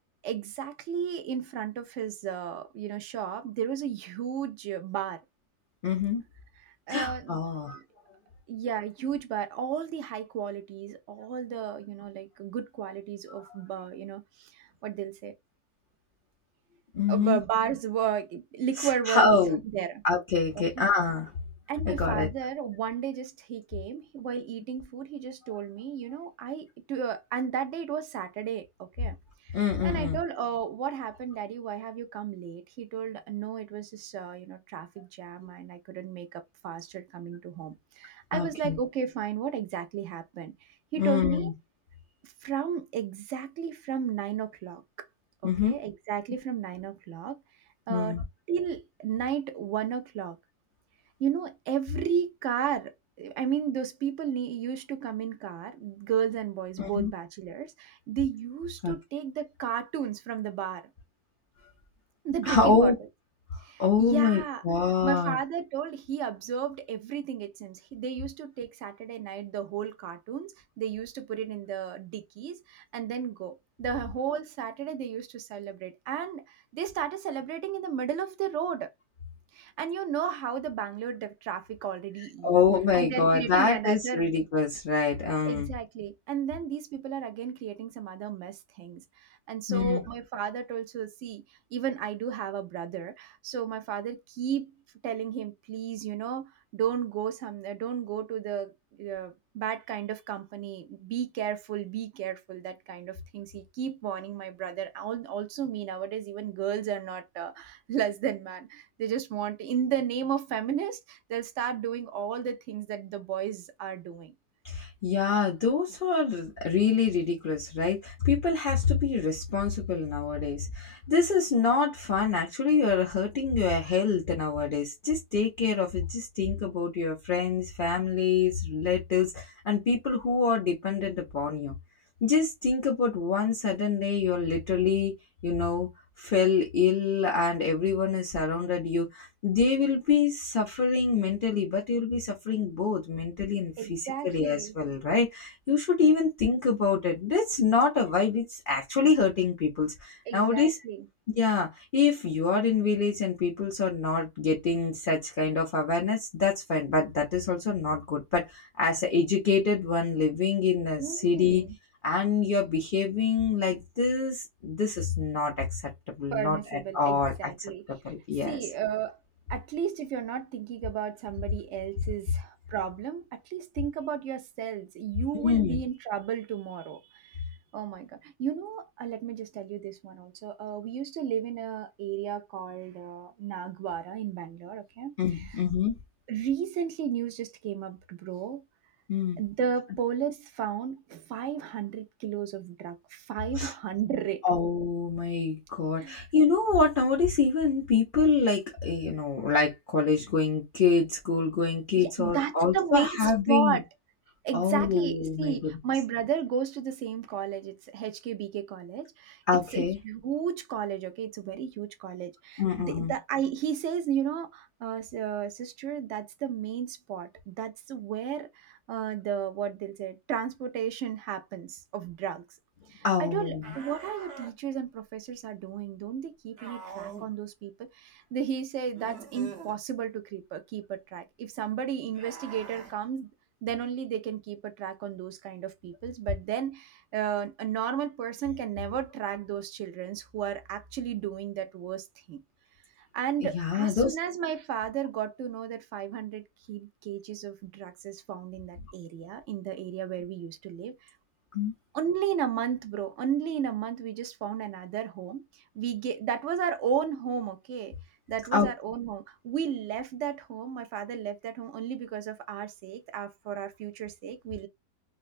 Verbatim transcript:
Exactly in front of his uh, you know shop there was a huge uh, bar. Mm-hmm. uh, Oh. yeah, huge bar, all the high qualities, all the you know like good qualities of bar, you know what they'll say, uh, ba- Mm-hmm. bars were, liquor was Oh. there. Okay. Okay. Okay. Ah. And I my got it. father one day just he came he- while eating food, he just told me, you know I to uh, and that day it was Saturday. Okay. And I Mm-mm. told, uh, what happened, Daddy? Why have you come late? He told, no, it was just, uh, you know, traffic jam and I couldn't make up faster coming to home. I was like, Okay. okay, fine. What exactly happened? He told me, Mm. from exactly from nine o'clock. Mm-hmm. Okay, exactly from nine o'clock uh, Mm. till night one o'clock. You know, every car, I mean, those people ne- used to come in car, girls and boys, both Mm-hmm. bachelors. They used to Okay. take the cartoons from the bar, the drinking Oh. bottles. Oh my Yeah, my God. father told he observed everything. It seems he, they used to take Saturday night the whole cartoons. They used to put it in the dickies and then go. The whole Saturday they used to celebrate, and they started celebrating in the middle of the road. And you know how the Bangalore the traffic already is, Oh my and then God. creating That is another. ridiculous, right? Um. Exactly. And then these people are again creating some other mess things. And so Mm. my father told, so see, even I do have a brother. So my father keep telling him, please, you know, don't go some, don't go to the uh, bad kind of company. Be careful, be careful, that kind of things. He keep warning my brother. Al- Also me, nowadays, even girls are not uh, less than man. They just want, in the name of feminist, they'll start doing all the things that the boys are doing. Yeah, those are really ridiculous, right? People has to be responsible nowadays. This is not fun. Actually, you're hurting your health nowadays. Just take care of it. Just think about your friends, families, relatives, and people who are dependent upon you. Just think about one sudden day you're literally, you know, fell ill and everyone is surrounded you. They will be suffering mentally, but you'll be suffering both mentally and physically as Exactly. well, right? You should even think about it. That's not a vibe, it's actually hurting people's nowadays. Exactly. Yeah, if you are in village and peoples are not getting such kind of awareness, that's fine, but that is also not good. But as an educated one living in a city Mm, and you're behaving like this, this is not acceptable, not at permissible. all Exactly. acceptable. See, Yes. uh, at least if you're not thinking about somebody else's problem, at least think about yourselves. You will be in trouble tomorrow. Oh my God. You know, uh, let me just tell you this one also. Uh, we used to live in a area called uh, Nagwara in Bangalore, okay? Mm-hmm. Recently, news just came up, bro. Mm. The police found five hundred kilos of drug. five hundred. Oh my God. You know what? Nowadays, even people like, you know, like college going kids, school going Yeah, kids are that's the also main spot. having. Exactly. Oh my See, my goodness. brother goes to the same college. It's H K B K college. It's a Okay. huge college. Okay, it's a very huge college. The, Mm-mm. the I he says, you know, uh, s- uh, sister, that's the main spot. That's where uh, the what they'll say transportation happens of drugs. I told, Oh. what are your teachers and professors are doing? Don't they keep any track on those people? The, he said that's impossible to keep a, keep a track. If somebody investigator comes, then only they can keep a track on those kind of peoples. But then uh, a normal person can never track those childrens who are actually doing that worst thing. And Yeah, as soon those. as my father got to know that five hundred ki- kgs of drugs is found in that area, in the area where we used to live, only in a month, bro, only in a month we just found another home. We get that was our own home. Okay, that was Oh. our own home. We left that home, my father left that home only because of our sake, our, for our future sake. We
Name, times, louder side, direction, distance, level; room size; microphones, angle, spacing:
voice 1, 0.2-5.2 6.6-7.4 8.5-15.3 17.1-19.3 19.7-20.0 20.6-20.9 21.7-29.2 29.4-29.6 29.8-40.5 40.9-41.5 42.2-44.8 45.6-47.4 47.9-48.2 48.5-50.4 51.2-52.9 53.2-60.9 62.2-62.9 63.6-64.6 65.0-78.9 79.5-82.6 82.9-84.2 85.4-91.4 91.7-94.7 95.0-98.7 99.0-114.3 143.8-144.7 150.3-151.0 161.0-161.7 166.3-168.1 168.4-169.2 169.5-177.4 177.7-185.6 186.3-188.6 189.4-194.4 196.0-196.3 201.9-203.8 204.4-222.4 222.9-233.3 233.6-242.4 243.0-251.1 251.9-255.4 255.8-257.9 258.3-264.7, right 9 dB, 80° right, 0.6 m, -33 dB
voice 2, 5.8-6.2 6.9-7.8 13.3-13.5 16.9-17.4 18.8-19.6 20.0-21.3 21.8-22.3 29.5-30.2 38.3-38.8 41.0-41.5 45.4-45.8 47.9-48.2 56.8-57.1 58.8-58.9 62.4-62.9 63.8-65.4 82.4-85.7 89.7-90.0 114.6-131.7 132.2-135.1 135.4-135.9 136.2-150.8 151.4-161.6 162.0-165.8 166.2-167.5 168.0-168.6 175.3-175.8 185.2-186.0 189.1-189.4 193.5-193.7 194.4-203.8 204.5-205.8 209.5-210.0 212.6-213.1 223.0-223.7 243.4-244.1 251.5-251.7 258.5-258.7, left 5 dB, 80° left, 0.4 m, -26 dB
Frustrated Grunts Shouts, 223.6-224.5 226.6-227.3 228.9-229.8 232.1-232.9, right 7 dB, 50° right, 1.0 m, -43 dB
4.0 x 2.0 x 2.4 m
omnidirectional pair, 1.8 m